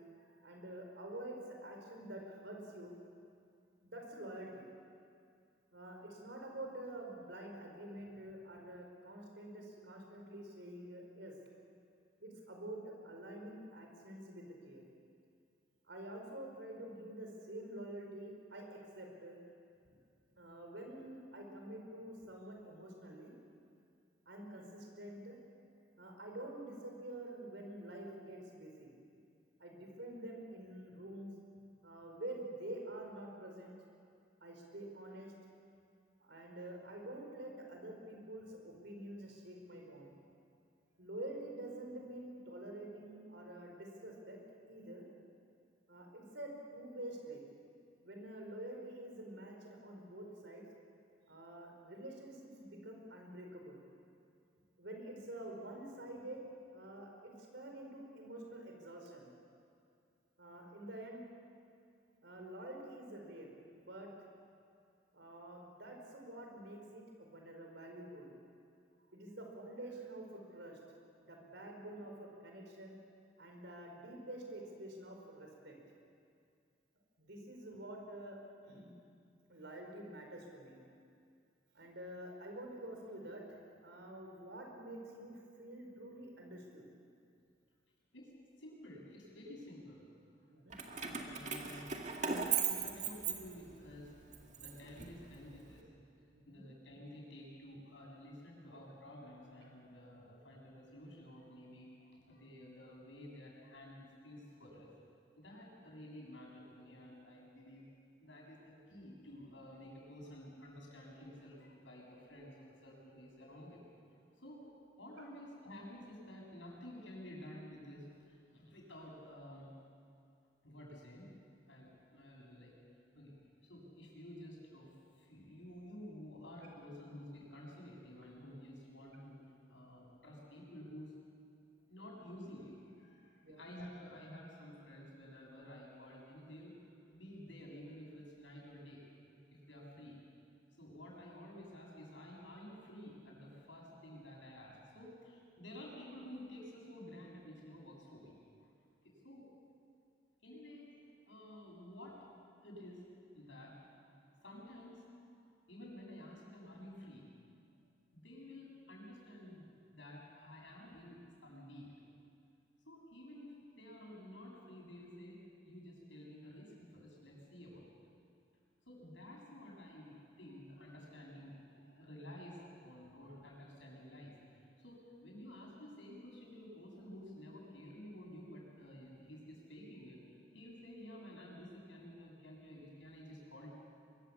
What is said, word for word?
and uh, avoids action that hurts you. That's loyalty. Uh, it's not about uh, blind agreement uh, and uh, constant, constantly saying uh, yes. It's about aligning actions with the care. I also try to give the same loyalty I accept uh, when I commit to someone emotionally. I'm consistent. Uh, I don't disappear when life gets busy. I defend them in rooms uh, where they are not present. I stay honest and uh, I don't let other people's opinions shape my own. Loyalty doesn't mean tolerating or uh, disrespect either. Uh, it's a two-way street. When uh, loyalty is matched on both sides, uh, relationships become unbreakable. When it's uh, one-sided, uh, it's turned into emotional exhaustion. Uh, in the end, uh, loyalty is rare, but uh, that's what makes it vulnerable, valuable. It is the foundation of trust, the backbone of connection, and the deepest expression of respect. This is what uh, loyalty matters to me. And uh, I want to ask you that uh, what makes you feel truly understood? It's simple. It's very simple. The kindness and the time they take to uh, listen to our problems and uh, find a resolution, or maybe the the way that handle stress for us. That really matter to me, and I believe that is the key to uh, make a person understand himself by the friends or the circle he is surrounded. So what always happens is that nothing can be done with this without um, what to say. I'll, I'll like okay. So if you just uh, f- you you are a person who's very conservative and who just want to uh, trust people who's not using you. I have I have some friends whenever I call them, they'll be there even if it's night or day, if they are free. So what I always ask is, I are you free at the first thing that I ask. So there are people who takes us for granted which never works for you. Okay, so anyway, uh, what it is that sometimes even when I ask them, are you free, they will understand that I am in some need. So even if they are not free, they'll say, you just tell me the reason first, let's see about it. So that's what I think the understanding relies on, or understanding lies. So when you ask the same question to a person who's never caring about you, but uh, he's just faking it, he'll say, "Yeah, man, I'm busy. Can you can you can I just call you?"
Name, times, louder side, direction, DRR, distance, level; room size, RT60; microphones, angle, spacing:
voice 1, 0.2-2.9 3.8-4.7 5.7-11.3 12.2-14.8 15.9-19.4 19.9-20.0 20.4-23.3 24.2-25.4 26.0-28.9 29.6-31.3 31.8-33.7 34.4-35.3 36.2-40.1 41.0-44.4 44.7-45.0 45.9-47.4 48.0-50.6 51.3-53.8 54.8-56.5 56.7-59.3 60.4-61.2 62.2-64.1 65.1-68.3 69.1-70.8 71.3-73.0 73.4-75.8 77.2-78.9 79.5-80.8 81.7-86.8 90.5-90.8 96.3-96.6 133.4-133.6, right 1 dB, 70° right, 2 dB, 5.0 m, -48 dB
voice 2, 88.6-90.1 90.5-90.6 90.9-91.9 92.2-92.3 92.6-94.2 94.6-95.9 96.5-104.9 105.4-107.9 108.2-113.8 114.4-114.7 115.0-119.7 120.6-121.3 121.7-122.7 123.2-123.3 123.6-129.4 129.7-131.2 131.9-139.1 139.5-140.2 140.7-148.4 149.0-149.5 150.4-150.9 151.3-152.2 152.6-153.1 153.3-155.2 155.7-157.3 158.1-161.9 162.9-167.8 168.9-180.2 180.5-183.7, left 1 dB, 80° left, -2 dB, 7.3 m, -52 dB
Keys jangling, 90.7-93.9 94.3-95.6, right 6 dB, 40° right, 2.0 m, -38 dB
24.0 x 23.5 x 7.3 m, 2.3 s
head